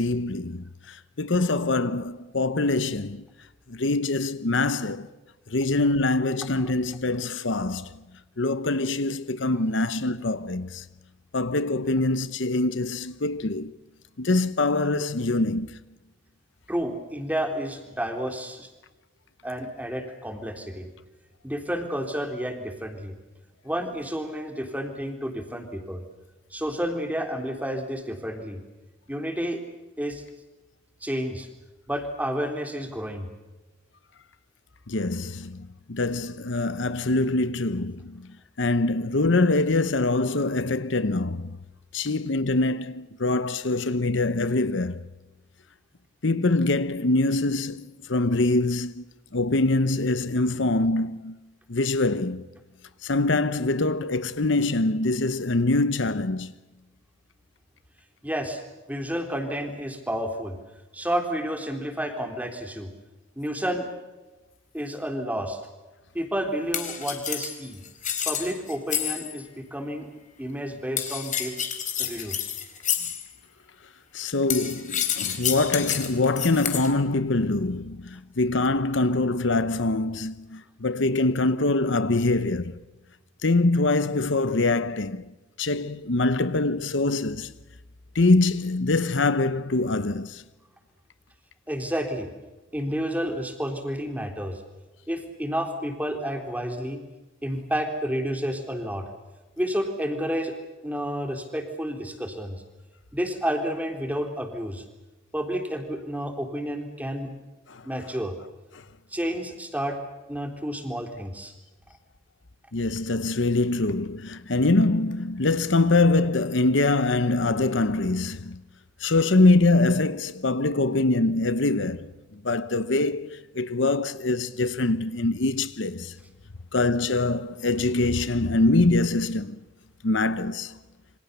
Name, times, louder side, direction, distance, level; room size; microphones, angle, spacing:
voice 1, 0.0-3.2 3.7-5.1 5.5-7.9 8.4-10.8 11.3-13.8 14.2-15.8 34.9-38.3 38.6-41.6 41.9-45.0 46.2-49.0 49.3-51.4 51.7-52.4 53.0-56.5 74.1-82.8 83.4-85.3 85.6-87.5 88.1-90.4 107.7-107.8 112.7-118.6 119.0-122.1 122.4-126.1 126.7-129.6 130.0-130.8, left 2 dB, 65° left, 0.9 m, -24 dB
voice 2, 16.7-18.7 19.4-20.9 21.4-23.1 23.6-26.0 26.5-28.6 29.1-29.6 30.0-30.2 31.0-31.5 31.9-33.3 58.2-58.6 58.9-60.6 60.9-62.9 63.4-63.9 64.7-65.6 66.1-67.8 68.3-70.1 70.4-71.5 72.0-72.5 91.7-92.3 92.7-94.6 95.1-97.0 97.4-99.1 99.6-100.5 100.8-102.6 103.1-104.8 105.3-107.3 107.8-108.3 109.1-110.0 110.3-111.5, equal, 10° right, 3.7 m, -30 dB
sound 1, 66.7-69.4 71.0-73.3 74.5-76.9, left 9 dB, 40° left, 3.8 m, -29 dB
28.0 x 25.5 x 6.9 m
head